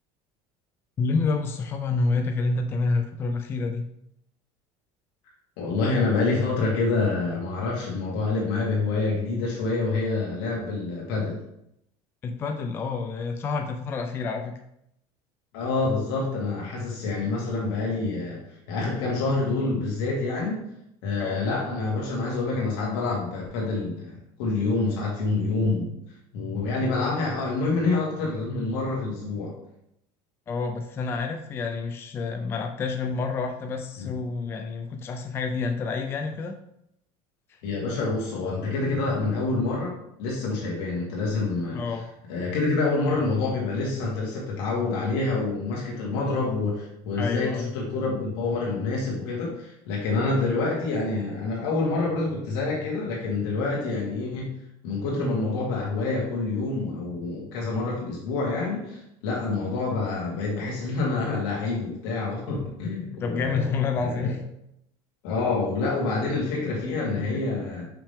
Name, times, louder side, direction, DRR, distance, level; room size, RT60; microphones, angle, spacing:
voice 1, 1.0-3.9 12.2-14.5 21.2-21.4 30.5-36.5 37.5-37.6 41.7-42.1 47.2-47.7 63.2-64.4 67.2-67.4, left 4 dB, 20° left, 5 dB, 0.4 m, -28 dB
voice 2, 5.6-11.4 15.5-18.4 18.7-20.6 21.0-25.9 26.3-29.5 34.0-34.1 37.6-41.8 42.3-54.5 54.8-63.7 64.0-64.3 65.2-67.9, left 3 dB, 80° left, -3 dB, 2.2 m, -27 dB
5.8 x 5.6 x 3.5 m, 0.77 s
cardioid pair, 180°, 13 cm